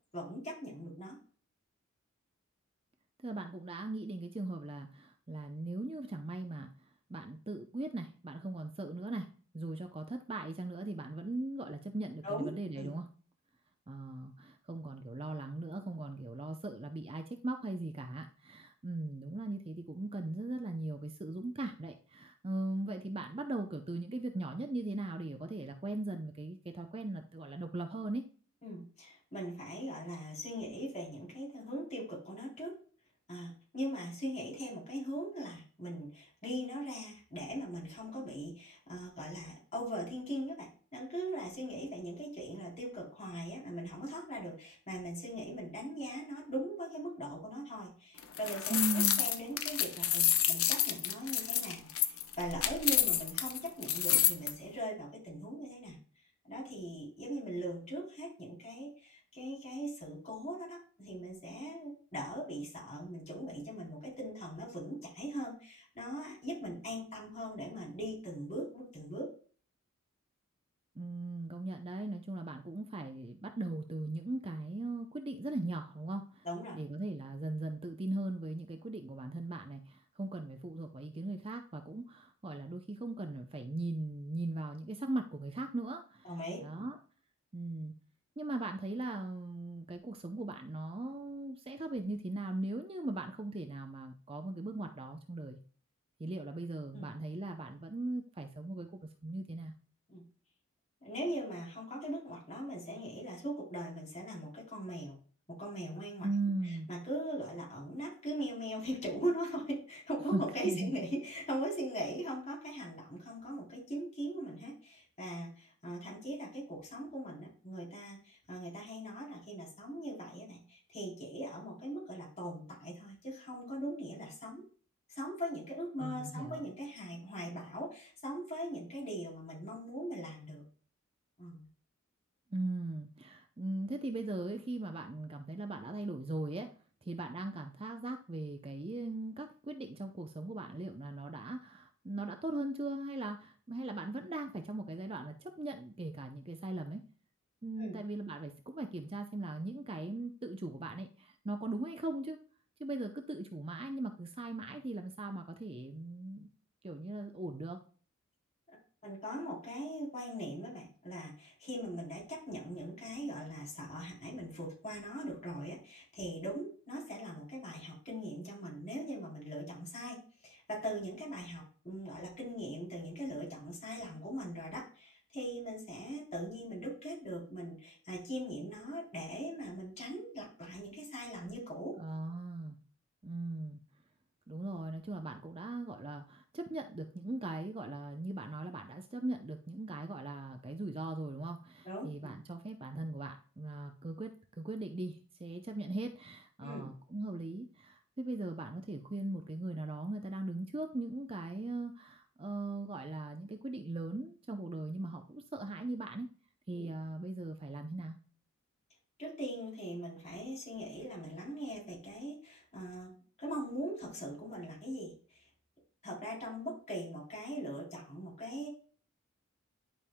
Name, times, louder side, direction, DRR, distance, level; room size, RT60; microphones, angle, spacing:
voice 1, 0.1-1.2 12.2-12.9 28.6-32.7 33.3-48.8 49.2-56.0 56.4-69.3 76.4-76.8 86.2-86.9 96.9-97.1 100.1-100.2 101.0-105.2 105.6-106.3 106.9-124.6 125.1-130.6 131.4-131.7 147.8-148.0 159.0-170.2 170.4-182.0 191.8-192.4 196.6-196.9 206.7-206.9 209.2-213.1 213.4-215.4 216.0-218.7, equal, 30° left, -3 dB, 3.6 m, -41 dB
voice 2, 3.2-6.7 7.1-9.3 9.5-13.0 13.9-28.2 48.7-49.2 71.0-76.4 76.7-86.3 86.6-87.0 87.5-87.9 88.4-95.6 96.2-98.9 99.2-99.7 106.2-106.9 110.3-110.9 126.0-126.6 132.5-136.7 137.1-147.0 147.6-152.4 152.8-156.5 156.8-157.8 181.9-182.8 183.2-183.8 184.5-206.3 206.7-208.2, right 2 dB, 25° right, 6 dB, 0.5 m, -39 dB
sound 1, 48.2-54.5, left 11 dB, 80° left, 0.8 m, -29 dB
11.0 x 5.3 x 2.2 m, 0.41 s
head